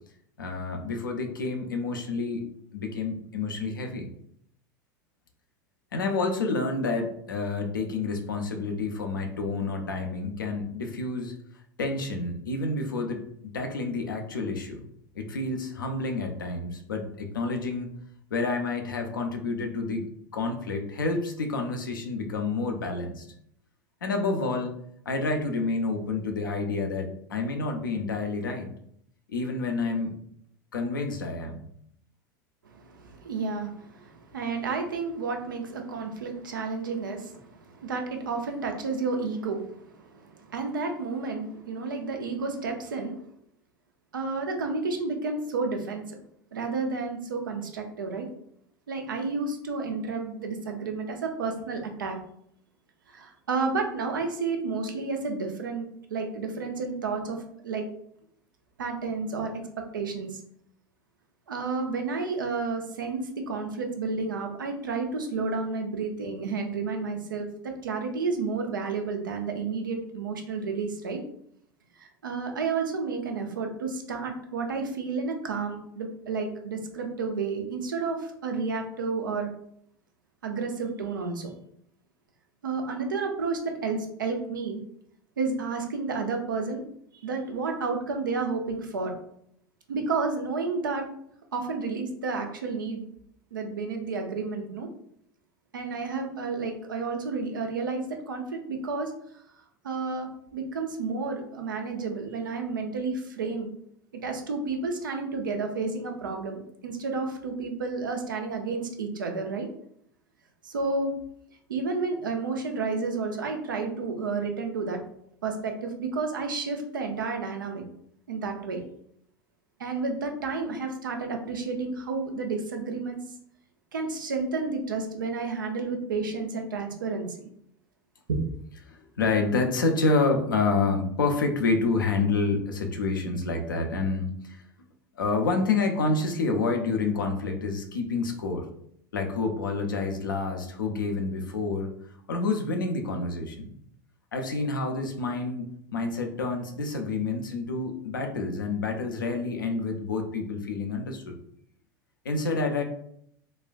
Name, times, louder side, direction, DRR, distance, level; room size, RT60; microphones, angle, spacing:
voice 1, 0.4-2.4 2.7-4.1 5.9-11.3 11.8-13.2 13.5-14.8 15.1-17.9 18.3-23.2 24.0-24.7 25.1-28.7 29.3-30.2 30.7-31.6 128.8-134.6 135.2-138.7 139.1-141.9 142.3-143.7 144.3-145.7 145.9-151.4 152.2-152.8, left 3 dB, 75° left, 4 dB, 0.6 m, -28 dB
voice 2, 32.6-43.1 44.1-46.2 46.5-48.3 48.9-52.2 53.1-57.9 58.8-60.4 61.5-71.2 72.0-79.5 80.4-81.5 82.6-84.8 85.4-86.8 87.2-89.1 89.9-91.0 91.5-93.1 93.5-94.9 95.7-99.1 99.8-103.7 104.2-109.7 110.6-111.1 111.7-115.0 115.4-117.8 118.3-118.8 119.8-123.2 123.9-127.5 128.3-128.4, right 4 dB, 75° right, 4 dB, 0.6 m, -31 dB
4.2 x 2.3 x 2.5 m, 0.69 s
figure-of-eight pair, 80°, 11 cm